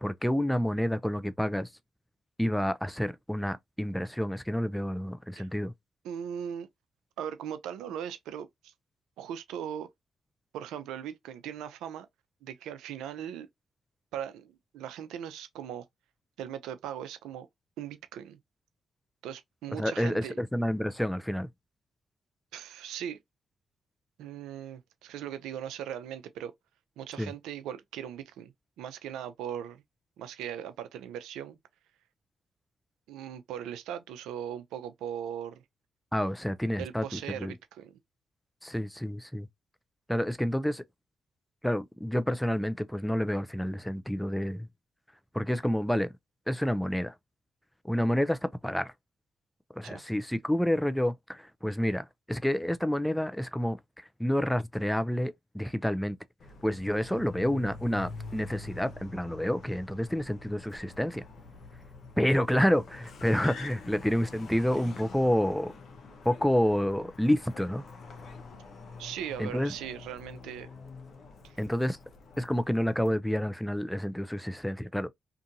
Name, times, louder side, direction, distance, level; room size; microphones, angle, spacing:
voice 1, 0.0-1.7 2.4-5.7 19.8-21.5 27.2-27.3 36.1-37.1 37.4-37.5 38.6-39.5 40.1-40.8 41.6-44.7 45.3-46.1 46.5-47.1 47.8-48.9 49.8-53.8 54.2-56.2 56.6-61.2 62.2-65.7 66.3-67.8 69.4-69.7 71.6-72.0 72.4-75.1, equal, 5° left, 0.5 m, -29 dB
voice 2, 6.0-6.7 7.2-8.7 9.2-9.9 10.5-12.1 12.4-13.5 14.1-15.9 16.4-17.5 17.8-18.4 19.2-20.4 22.5-23.2 24.2-26.5 27.0-29.8 30.2-31.6 33.1-35.6 36.8-38.0 49.8-50.0 69.0-70.7 71.4-71.6, right 9 dB, 85° right, 0.4 m, -39 dB
Car, 56.4-73.1, left 4 dB, 60° left, 0.8 m, -46 dB
2.6 x 2.5 x 2.7 m
supercardioid pair, 50°, 0 cm